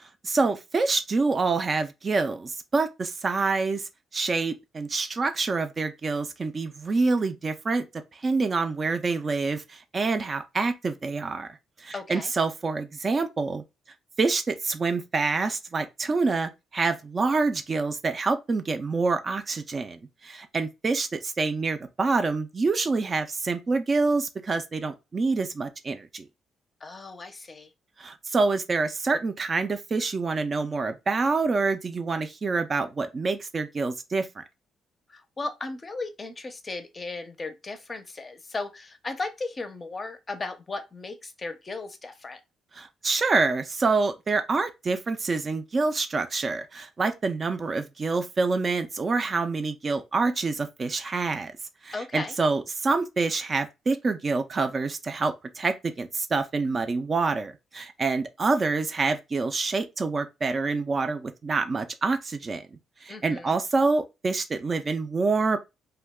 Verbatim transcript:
So, fish do all have gills, but the size, shape, and structure of their gills can be really different depending on where they live and how active they are. And Okay. so, for example, fish that swim fast, like tuna, have large gills that help them get more oxygen. And fish that stay near the bottom usually have simpler gills because they don't need as much energy. Oh, I see. So, is there a certain kind of fish you want to know more about, or do you want to hear about what makes their gills different? Well, I'm really interested in their differences. So I'd like to hear more about what makes their gills different. Sure. So, there are differences in gill structure, like the number of gill filaments or how many gill arches a fish has. And Okay. so, some fish have thicker gill covers to help protect against stuff in muddy water, and others have gills shaped to work better in water with not much oxygen. And Mm-hmm. also, fish that live in warm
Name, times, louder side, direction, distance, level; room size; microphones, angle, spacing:
voice 1, 0.2-7.9 8.1-11.5 11.8-13.6 14.2-26.2 28.0-34.4 42.8-51.5 51.8-62.6 63.0-65.6, right 4 dB, 35° right, 0.4 m, -27 dB
voice 2, 11.9-12.3 26.8-27.7 35.1-42.4 51.9-52.3 63.1-63.6, left 3 dB, 30° left, 0.5 m, -36 dB
2.2 x 2.2 x 3.5 m
cardioid pair, 90°, 0 cm